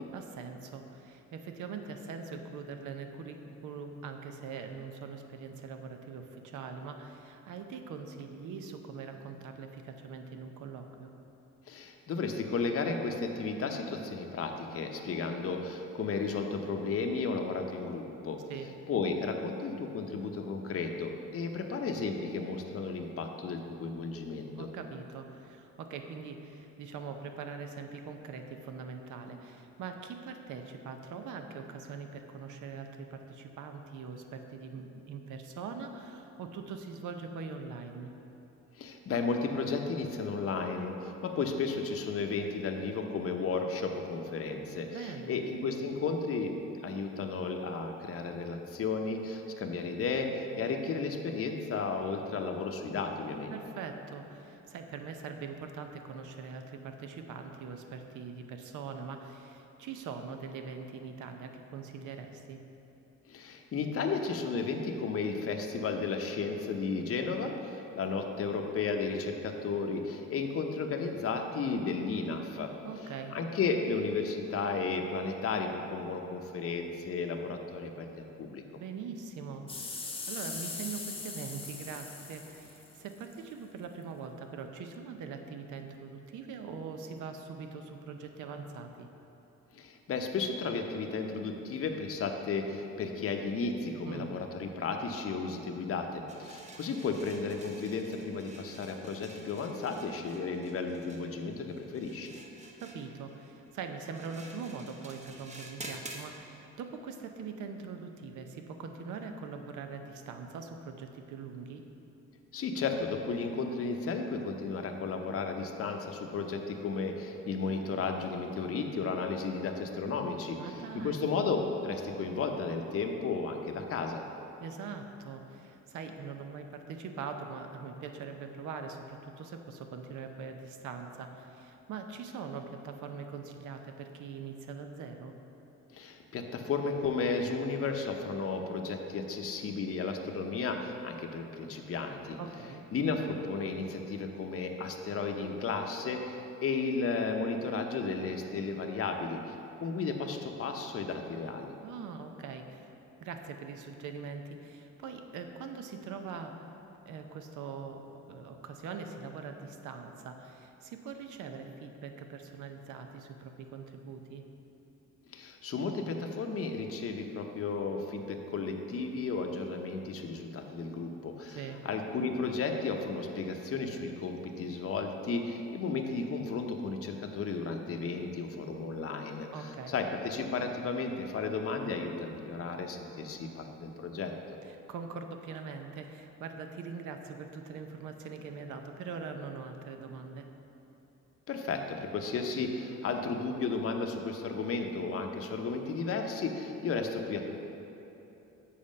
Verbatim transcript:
Ha senso. Effettivamente ha senso includerle nel curriculum anche se non sono esperienze lavorative ufficiali, ma hai dei consigli su come raccontarle efficacemente in un colloquio? Dovresti collegare queste attività a situazioni pratiche, spiegando come hai risolto problemi o lavorato in gruppo. Sì. Poi racconta il tuo contributo concreto e prepara esempi che mostrano l'impatto del tuo Ho coinvolgimento. capito. Ok, quindi diciamo preparare esempi concreti è fondamentale. Ma chi partecipa trova anche occasioni per conoscere altri partecipanti o esperti di- in persona o tutto si svolge poi online? Beh, molti progetti iniziano online, ma poi spesso ci sono eventi dal vivo come workshop o conferenze Bene, e questi incontri aiutano a creare relazioni, scambiare idee e arricchire l'esperienza oltre al lavoro sui dati, ovviamente. perfetto. Sai, per me sarebbe importante conoscere altri partecipanti o esperti di persona, ma ci sono degli eventi in Italia che consiglieresti? In Italia ci sono eventi come il Festival della Scienza di Genova, la Notte Europea dei Ricercatori e incontri organizzati dell'I N A F. Ok. Anche le università e i planetari propongono conferenze e laboratori aperti al pubblico. Benissimo. Allora mi segno questi eventi, grazie. Se partecipo per la prima volta, però, ci sono delle attività introduttive o si va subito su progetti avanzati? Beh, spesso trovi attività introduttive pensate per chi ha gli inizi, come Mm, laboratori pratici o visite guidate. Così puoi prendere confidenza prima di passare a progetti più avanzati e scegliere il livello di coinvolgimento che preferisci. capito. Sai, mi sembra un ottimo modo poi per rompere il ghiaccio, ma dopo queste attività introduttive si può continuare a collaborare a distanza su progetti più lunghi? Sì, certo, dopo gli incontri iniziali puoi continuare a collaborare a distanza su progetti come il monitoraggio di meteoriti o l'analisi di dati astronomici. Ma In questo dai! modo resti coinvolta nel tempo anche da casa. Esatto. Sai, non ho mai partecipato, ma mi piacerebbe provare, soprattutto se posso continuare poi a distanza. Ma ci sono piattaforme consigliate per chi inizia da zero? Piattaforme come Zooniverse offrono progetti accessibili all'astronomia anche per principianti. Ok, L'I N A F propone iniziative come asteroidi in classe e il monitoraggio delle stelle variabili, con guide passo passo e dati reali. ah, ok, grazie per i suggerimenti. Poi, eh, quando si trova eh, questa occasione, si lavora a distanza, si può ricevere feedback personalizzati sui propri contributi? Su molte piattaforme ricevi proprio feedback collettivi o aggiornamenti sui risultati del gruppo. Sì. Alcuni progetti offrono spiegazioni sui compiti svolti e momenti di confronto con i ricercatori durante eventi o forum online. Ok. Sai, partecipare attivamente e fare domande aiuta a migliorare e sentirsi parte del progetto. Concordo pienamente. Guarda, ti ringrazio per tutte le informazioni che mi hai dato. Per ora non ho altre domande. Perfetto, per qualsiasi altro dubbio o domanda su questo argomento o anche su argomenti diversi, io resto qui a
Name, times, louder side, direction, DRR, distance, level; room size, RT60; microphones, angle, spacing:
voice 1, 0.1-11.1 18.5-18.7 24.6-38.1 44.9-45.3 53.5-62.6 72.8-73.3 78.7-89.1 94.0-94.3 102.8-111.8 120.6-121.3 124.6-135.3 142.4-142.8 151.8-152.9 153.2-156.6 157.1-164.4 171.5-171.8 179.5-179.9 184.6-190.5, right 5 dB, 80° right, 6 dB, 0.7 m, -42 dB
voice 2, 11.7-18.4 18.9-24.7 38.8-53.5 63.3-72.7 73.3-78.6 89.7-102.3 112.5-120.6 120.9-124.2 135.9-142.4 142.9-149.5 149.8-151.7 165.3-184.3 191.5-197.5, left 4 dB, 50° left, 4 dB, 0.7 m, -34 dB
sound 1, 79.7-83.3 84.0-84.1, left 3 dB, 20° left, 0.8 m, -40 dB
sound 2, 96.3-106.3, right 2 dB, 25° right, 0.7 m, -50 dB
7.4 x 4.3 x 5.3 m, 3.0 s
cardioid pair, 90°, 30 cm